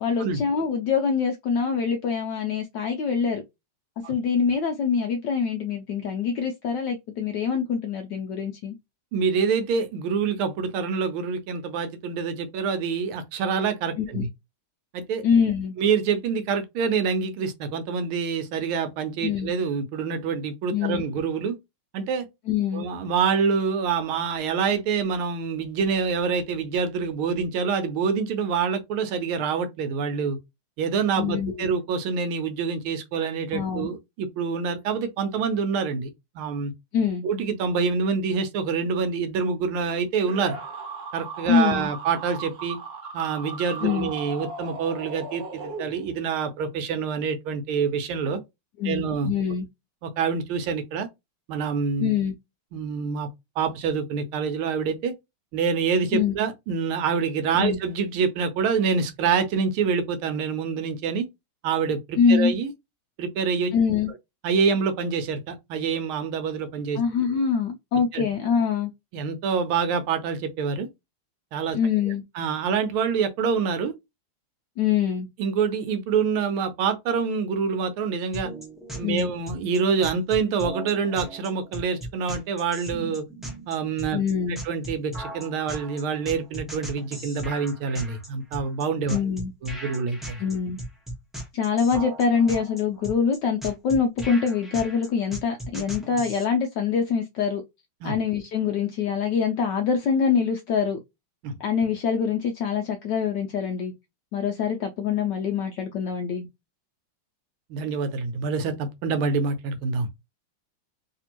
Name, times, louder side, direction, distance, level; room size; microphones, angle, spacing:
voice 1, 0.0-3.4 4.0-8.7 14.0-14.2 15.2-15.8 19.2-19.5 20.7-21.0 22.5-22.9 31.2-31.7 33.5-33.9 36.9-37.3 41.5-41.9 43.8-44.1 48.8-49.7 52.0-52.3 56.1-56.3 57.6-57.8 62.2-62.5 63.7-64.1 67.0-68.9 71.7-72.2 74.8-75.3 79.0-79.3 84.1-84.6 89.1-89.5 90.4-90.8 91.5-97.6 98.0-101.0 101.6-103.9 104.3-106.5, left 6 dB, 80° left, 1.0 m, -24 dB
voice 2, 9.1-14.3 14.9-15.2 15.8-21.6 21.9-22.2 22.7-30.4 30.8-36.7 37.2-40.6 41.1-42.8 43.1-48.4 48.8-49.3 50.0-51.1 51.5-52.1 52.7-53.3 53.6-55.1 55.5-61.3 61.6-62.7 63.2-63.7 64.4-67.0 68.1-68.3 69.1-70.9 71.5-71.8 72.3-73.9 75.4-78.5 79.0-83.2 83.7-84.2 84.5-89.2 89.6-90.4 98.0-98.2 101.4-101.5 107.7-110.1, right 5 dB, 75° right, 1.5 m, -26 dB
sound 1, 40.2-46.3, right 4 dB, 55° right, 1.1 m, -37 dB
sound 2, 78.3-96.4, right 1 dB, ahead, 0.5 m, -37 dB
3.4 x 2.8 x 2.9 m
omnidirectional pair, 2.4 m